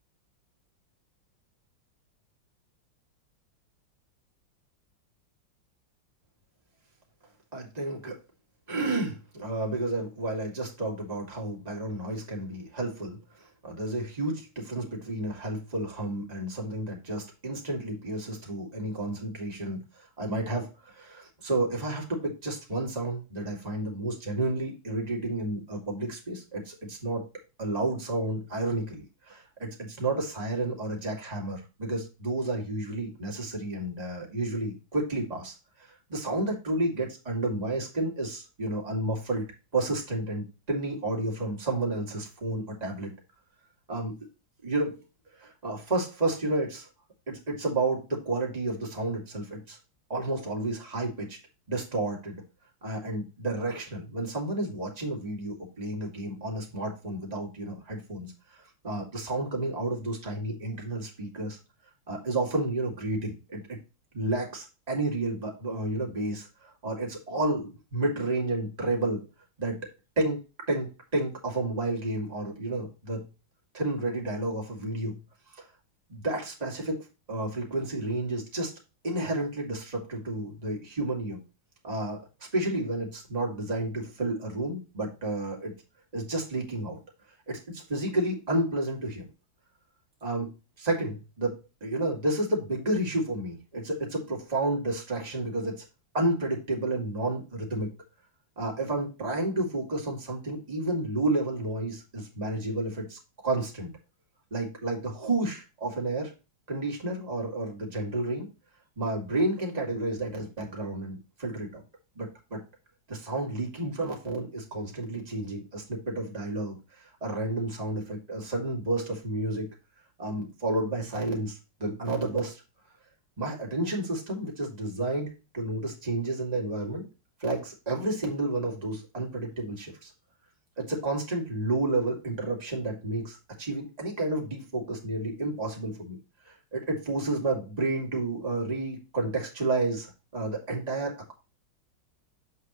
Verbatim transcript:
I think uh, because I, while I just talked about how background noise can be helpful, uh, there's a huge difference between a helpful hum and something that just instantly pierces through any concentration I might have. So, if I have to pick just one sound that I find the most genuinely irritating in a public space, it's it's not a loud sound. Ironically, it's it's not a siren or a jackhammer because those are usually necessary and uh, usually quickly pass. The sound that truly gets under my skin is, you know, unmuffled, persistent, and tinny audio from someone else's phone or tablet. Um, you know, uh, first first you know it's it's it's about the quality of the sound itself. It's almost always high pitched, distorted, uh, and directional. When someone is watching a video or playing a game on a smartphone without, you know, headphones, uh, the sound coming out of those tiny internal speakers uh, is often, you know, grating. It, it lacks any real bu- uh, you know, bass, or it's all mid-range and treble, that tink tink tink of a mobile game, or, you know, the thin ready dialogue of a video. That specific uh, frequency range is just inherently disruptive to the human ear, uh, especially when it's not designed to fill a room, but uh, it is just leaking out. It's, it's physically unpleasant to hear. Um, second, the you know this is the bigger issue for me. It's a, it's a profound distraction because it's unpredictable and non-rhythmic. Uh, if I'm trying to focus on something, even low-level noise is manageable if it's constant, like like the whoosh of an air conditioner, or or the gentle rain. My brain can categorize that as background and filter it out. But but the sound leaking from a phone is constantly changing. A snippet of dialogue, a random sound effect, a sudden burst of music, um, followed by silence, then another burst. My attention system, which is designed to notice changes in the environment, flags every single one of those unpredictable shifts. It's a constant low level interruption that makes achieving any kind of deep focus nearly impossible for me. It, it forces my brain to uh, recontextualize uh, the entire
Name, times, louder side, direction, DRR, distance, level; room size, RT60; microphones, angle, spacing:
voice 1, 7.5-8.1 8.7-27.2 27.6-43.1 43.9-44.2 44.6-45.0 45.4-46.9 47.3-49.8 50.1-51.4 51.7-52.4 52.8-61.6 62.1-63.8 64.1-69.2 69.6-69.8 70.2-70.4 70.7-73.2 73.7-75.2 75.5-75.7 76.1-78.7 79.0-81.4 81.8-82.2 82.5-85.7 86.1-87.0 87.5-89.3 90.2-95.8 96.1-97.9 98.6-103.9 104.5-106.3 106.7-108.5 109.0-111.8 112.2-112.6 113.1-119.7 120.2-122.6 123.4-127.0 127.4-130.1 130.8-136.2 136.4-141.3, right 2 dB, 20° right, -1 dB, 2.4 m, -31 dB
7.9 x 6.8 x 3.0 m, 0.29 s
omnidirectional pair, 2.1 m